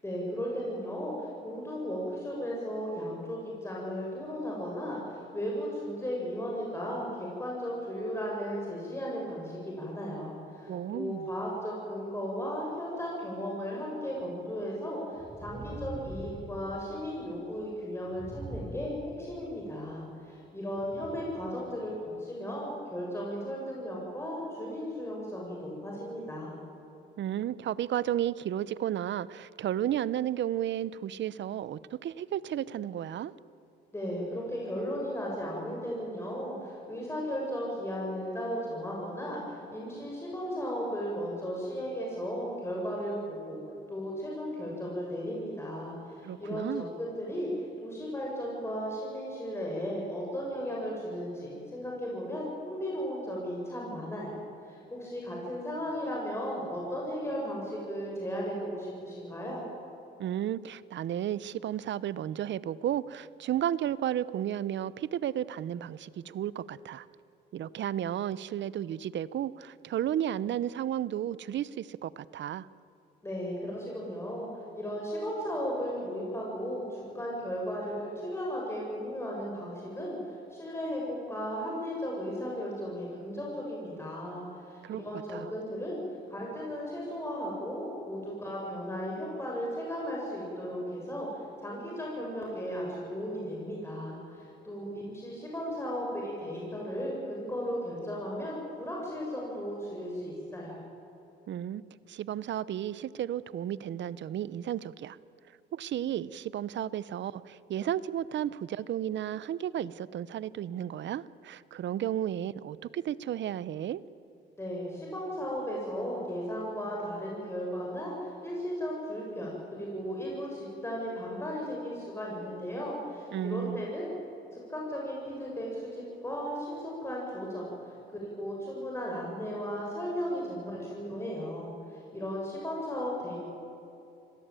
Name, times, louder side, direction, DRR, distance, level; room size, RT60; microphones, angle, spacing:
voice 1, 0.0-26.5 33.9-43.6 43.9-47.5 47.8-54.4 54.7-59.6 73.2-74.5 74.8-86.0 86.3-91.3 91.6-100.7 114.6-124.1 124.5-127.9 128.2-131.7 132.1-133.3, equal, 15° left, -3 dB, 7.1 m, -35 dB
voice 2, 10.7-11.3 27.2-33.3 46.2-46.9 60.2-67.1 67.5-72.7 84.8-85.5 101.5-101.8 102.1-105.2 105.7-114.0 123.3-123.9, right 11 dB, 65° right, 18 dB, 0.8 m, -33 dB
sound 1, 14.2-14.3 15.1-17.3 18.0-19.5 20.7-21.5 22.0-22.1, right 2 dB, 25° right, 4.8 m, -44 dB
26.0 x 18.5 x 9.1 m, 2.8 s
cardioid pair, 90°, 20 cm